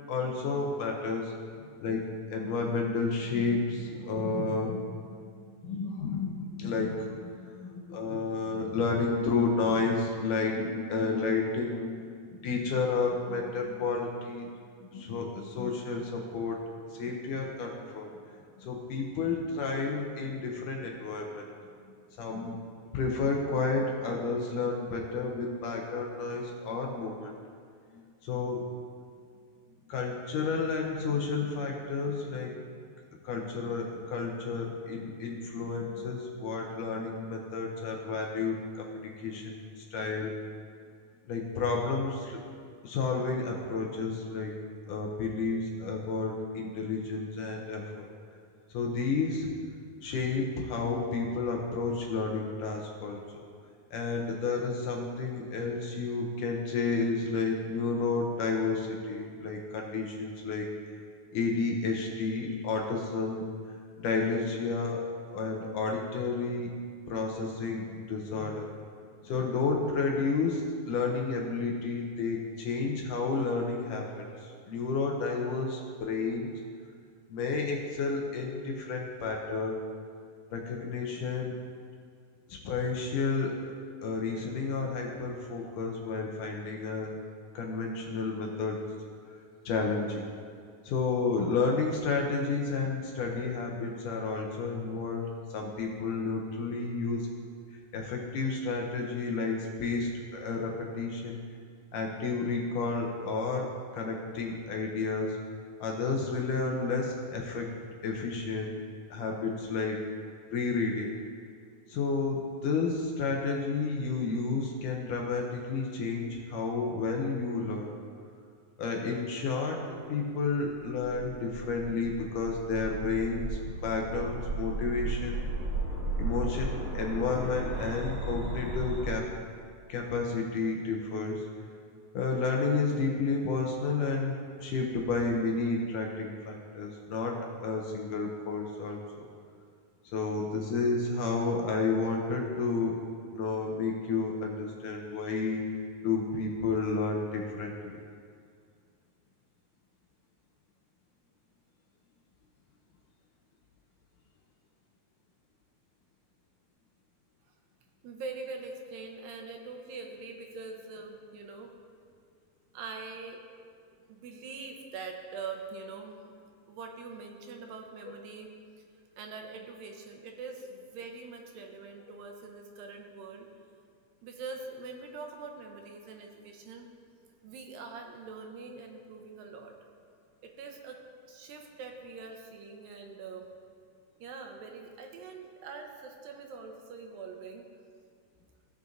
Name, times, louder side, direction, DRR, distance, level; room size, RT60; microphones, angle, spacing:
voice 1, 0.1-14.5 14.9-16.6 16.9-18.1 18.6-21.5 22.2-22.6 22.9-27.3 27.9-28.6 29.9-32.6 33.2-40.4 41.3-42.4 42.8-44.6 44.9-48.1 48.7-49.5 50.0-53.5 53.9-60.7 61.3-63.5 64.0-65.0 65.3-66.8 67.1-68.7 69.2-76.5 77.3-79.8 80.5-81.6 82.5-83.6 84.0-87.2 87.6-88.8 89.7-90.3 90.8-97.3 97.9-101.4 101.9-105.4 105.8-107.7 108.0-108.8 109.1-110.0 110.5-111.2 111.9-117.9 118.8-125.5 126.2-129.3 129.9-131.5 132.1-139.3 140.1-143.0 143.3-145.7 146.0-148.0, left 4 dB, 75° left, 1 dB, 2.1 m, -31 dB
sound 1, 120.7-129.1, right 2 dB, 20° left, 2.0 m, -35 dB
voice 2, 158.0-161.7 162.7-163.4 164.1-166.3 166.7-168.5 169.2-173.5 174.2-176.9 177.4-179.8 180.4-183.5 184.2-187.7, right 4 dB, 80° right, 3 dB, 2.4 m, -43 dB
16.0 x 6.6 x 2.5 m, 2.2 s
omnidirectional pair, 4.2 m